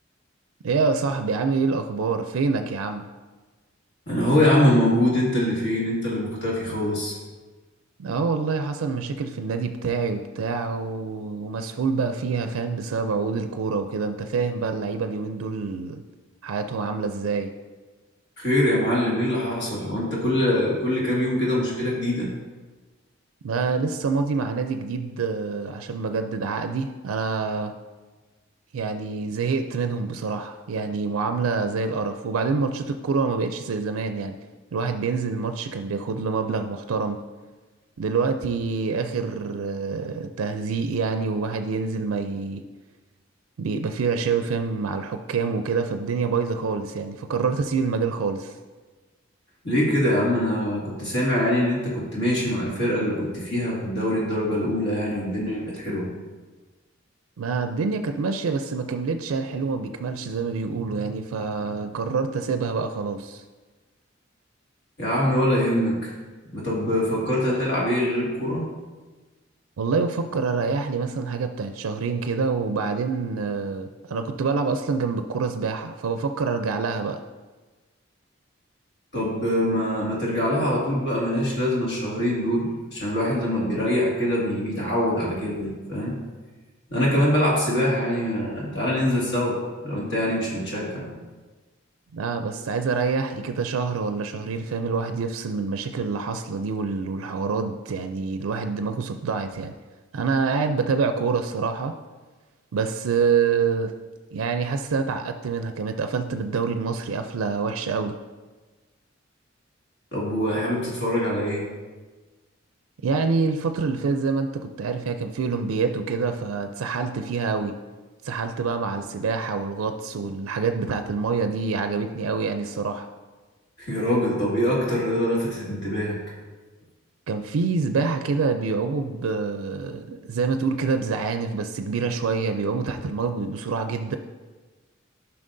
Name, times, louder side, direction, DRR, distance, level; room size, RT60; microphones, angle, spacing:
voice 1, 0.6-3.1 8.0-16.0 16.4-17.5 23.4-27.7 28.7-34.4 34.7-37.2 38.0-42.6 43.6-48.6 57.4-63.4 69.8-77.2 92.1-99.7 100.1-102.0 102.7-103.9 104.3-108.2 113.0-117.7 118.2-123.1 127.3-134.2, right 4 dB, 90° right, 7 dB, 0.4 m, -26 dB
voice 2, 4.1-7.2 18.4-22.3 49.6-56.1 65.0-66.1 66.5-68.7 79.1-86.1 86.9-91.1 110.1-111.6 123.8-126.2, left 1 dB, 55° left, -5 dB, 2.1 m, -24 dB
11.0 x 5.8 x 2.6 m, 1.3 s
head